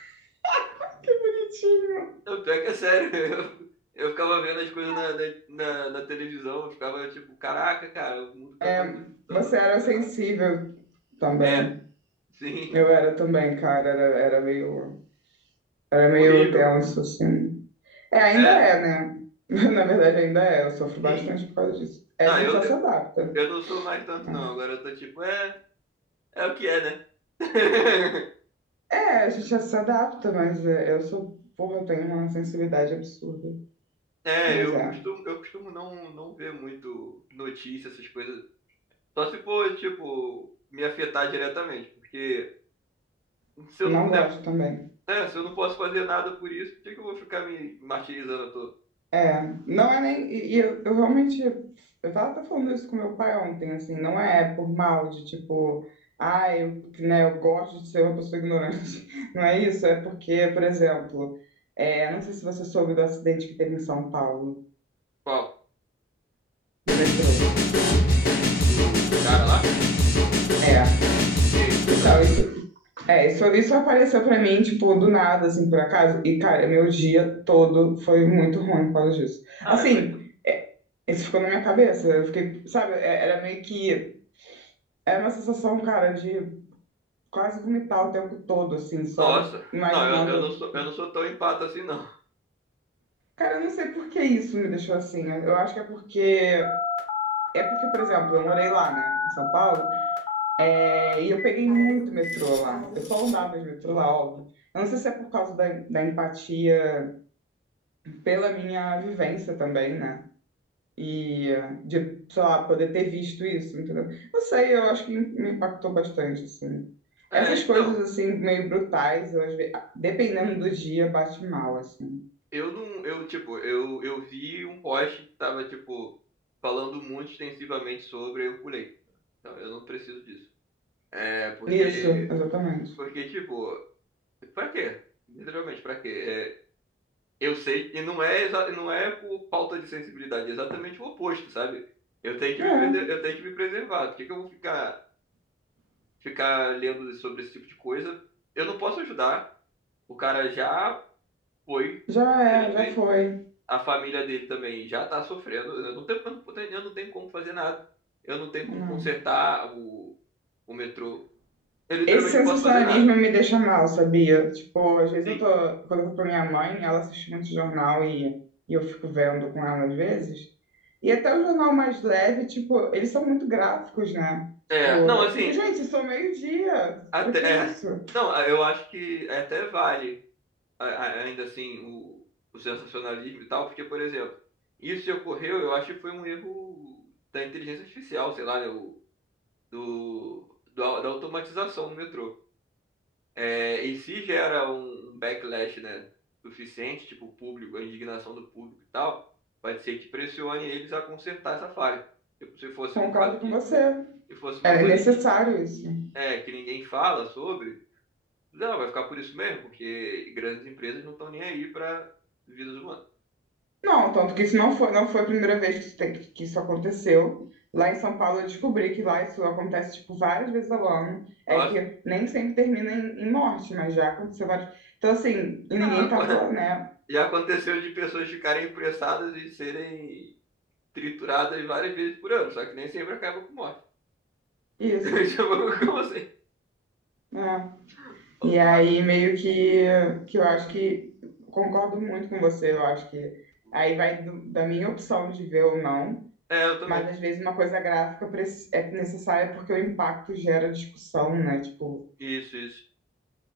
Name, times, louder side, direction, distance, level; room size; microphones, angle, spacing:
voice 1, 0.4-2.1 4.9-5.0 8.6-10.8 11.2-11.7 12.7-15.0 15.9-17.7 18.1-19.2 19.5-21.9 22.2-23.4 23.7-23.8 24.2-24.5 28.9-31.3 31.6-33.6 34.5-34.9 43.8-44.9 49.1-51.7 52.0-55.8 56.2-61.3 61.8-64.6 66.9-67.5 70.6-71.1 71.9-72.6 73.0-80.7 81.1-84.1 84.5-84.6 85.1-86.7 87.3-89.4 89.7-90.5 93.4-96.8 97.5-100.0 100.6-104.4 104.7-107.1 108.1-110.3 111.0-116.9 117.3-122.2 131.7-132.9 142.6-143.1 152.1-153.5 158.7-159.1 162.1-168.4 168.7-170.4 171.0-174.5 174.9-177.1 177.4-178.0 203.0-204.1 204.6-206.1 213.8-224.7 225.0-226.8 234.8-235.3 237.3-237.8 238.4-241.2 241.5-243.3 243.7-246.3 246.9-252.0, right 3 dB, 80° right, 0.5 m, -23 dB
voice 2, 2.3-3.6 4.0-8.7 9.3-9.4 9.9-10.1 11.4-11.7 12.4-12.8 16.2-16.7 18.3-18.6 21.0-21.3 22.2-22.7 23.3-25.5 26.4-27.0 27.4-28.2 34.2-38.4 39.2-41.9 42.1-42.4 43.6-44.2 45.1-48.7 65.3-65.5 68.6-69.6 71.5-72.1 79.6-80.1 89.2-89.6 89.9-92.2 117.3-117.9 122.5-126.1 126.6-128.8 129.4-130.4 131.1-132.2 133.0-133.8 134.6-134.9 135.3-136.5 137.4-141.8 142.2-144.9 146.2-148.1 148.6-149.4 150.2-150.9 151.7-152.0 152.6-152.9 153.7-157.8 158.3-160.1 160.7-161.2 161.9-163.0 165.3-165.4 174.7-175.5 177.1-177.7 178.1-180.1 180.8-182.2 182.5-184.3 184.8-187.0 187.3-188.9 189.7-190.4 190.8-192.3 193.4-196.0 196.5-197.1 197.4-199.1 199.6-202.0 202.6-203.3 204.4-205.0 206.1-207.7 208.5-212.0 212.5-213.0 221.5-221.7 225.8-226.4 227.1-230.3 230.9-233.7 235.0-236.2 238.0-238.1 238.7-238.8 246.5-247.0 252.2-252.8, right 2 dB, 15° right, 0.4 m, -29 dB
sound 1, 66.9-72.4, left 1 dB, 55° left, 0.5 m, -21 dB
Telephone, 96.6-103.5, left 5 dB, 75° left, 0.9 m, -28 dB
3.0 x 2.1 x 2.3 m
head